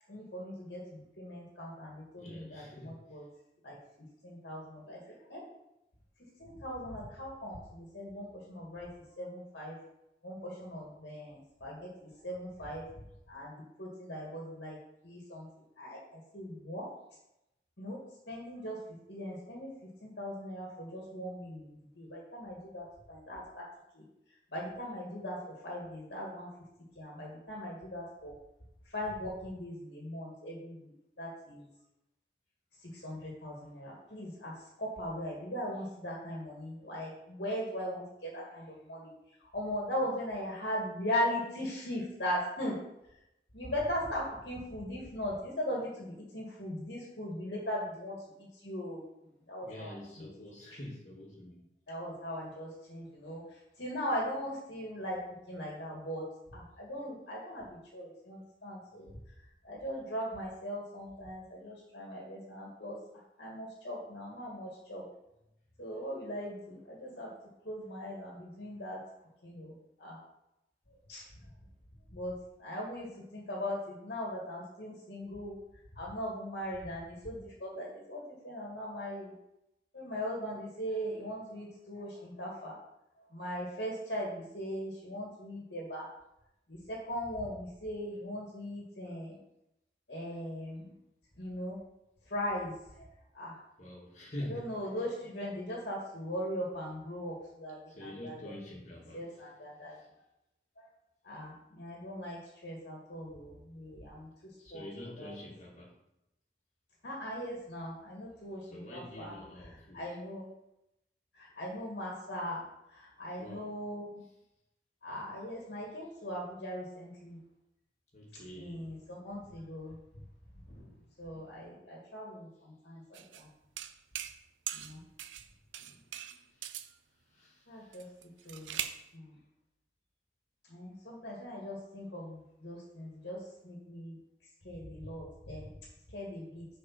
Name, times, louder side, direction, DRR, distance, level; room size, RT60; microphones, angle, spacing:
voice 1, 0.1-3.2 3.6-3.8 4.2-5.4 6.4-8.9 9.2-9.7 10.2-12.8 13.3-14.8 15.0-15.5 15.8-16.9 17.8-18.0 18.3-18.8 19.1-19.7 20.0-23.6 23.9-24.0 24.5-26.5 27.0-28.3 28.9-30.8 31.2-31.7 32.8-39.1 39.5-42.8 43.5-49.0 49.5-50.3 51.9-55.2 55.5-56.2 56.5-59.1 59.6-63.0 63.4-65.0 65.8-67.3 67.6-69.0 69.4-70.2 71.1-71.2 72.1-72.3 72.6-75.6 75.9-79.3 79.9-82.8 83.3-86.0 86.7-89.4 90.1-90.9 91.4-91.8 92.3-92.7 93.3-93.5 94.5-98.5 99.1-99.9 100.8-100.9 101.2-104.3 104.7-104.9 105.2-105.3 107.0-109.4 109.9-110.5 111.3-112.6 112.9-114.2 115.0-117.4 118.6-120.0 121.2-123.5 124.7-125.0 127.7-128.1 128.5-128.8 129.1-129.3 130.7-134.2 134.6-135.7 136.1-136.7, equal, 60° left, -3 dB, 1.9 m, -39 dB
voice 2, 2.2-3.2 49.5-51.6 93.8-94.7 97.9-99.4 99.8-100.1 104.6-106.0 108.6-110.2 113.4-113.7 118.1-118.9 120.7-121.1 125.8-126.6 127.3-128.1 128.4-128.9, left 1 dB, 40° left, -3 dB, 2.2 m, -47 dB
sound 1, 123.1-123.4 123.8-124.4 124.7-125.5 125.7-126.9 127.9-129.0, right 10 dB, 85° right, 0.5 m, -40 dB
6.7 x 4.9 x 5.9 m, 0.87 s
head